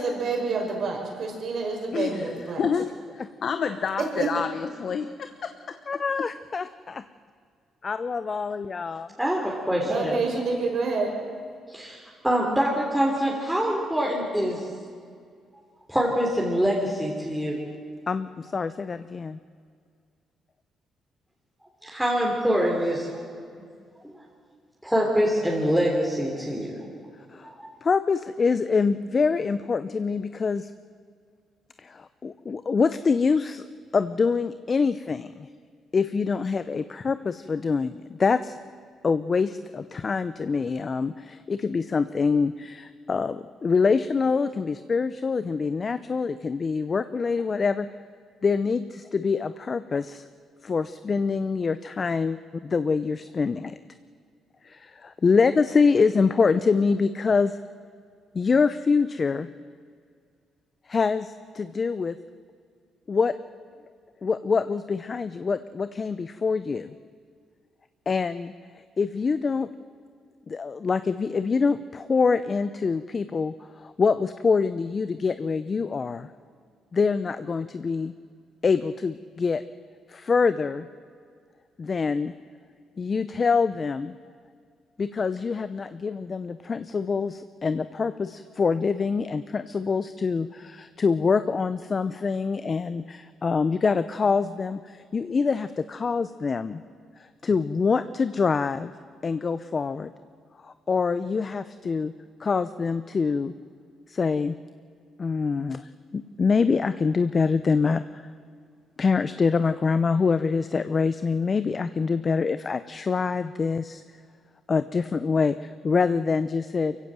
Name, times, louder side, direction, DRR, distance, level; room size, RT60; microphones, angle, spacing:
voice 1, 0.0-2.6 4.0-4.3 9.9-11.1, right 4 dB, 60° right, 0 dB, 5.7 m, -28 dB
voice 2, 1.9-2.3 2.6-2.9 3.4-5.8, left 6 dB, 55° left, 9 dB, 0.9 m, -28 dB
voice 3, 5.9-7.0 7.8-9.1 9.9-10.2 18.1-19.4 27.3-27.5 27.8-30.7 31.8-33.7 33.9-35.5 35.9-38.6 39.0-47.9 48.4-50.2 50.6-53.8 54.6-57.6 58.3-59.5 60.9-62.2 63.1-63.4 64.2-66.9 68.1-68.5 69.0-69.7 70.5-76.3 76.9-78.1 78.6-79.6 80.1-80.9 81.8-82.3 83.0-84.1 85.0-96.8 97.2-98.9 99.2-100.1 100.6-102.1 102.4-103.5 104.1-104.5 105.2-108.3 109.0-114.0 114.7-117.0, left 5 dB, 35° left, 13 dB, 0.6 m, -25 dB
voice 4, 9.2-10.1 11.7-14.7 15.9-17.6 21.8-23.1 24.8-26.8 27.4-27.7, equal, 5° right, -3 dB, 3.4 m, -25 dB
24.0 x 16.0 x 7.6 m, 2.2 s
cardioid pair, 90°, 0 cm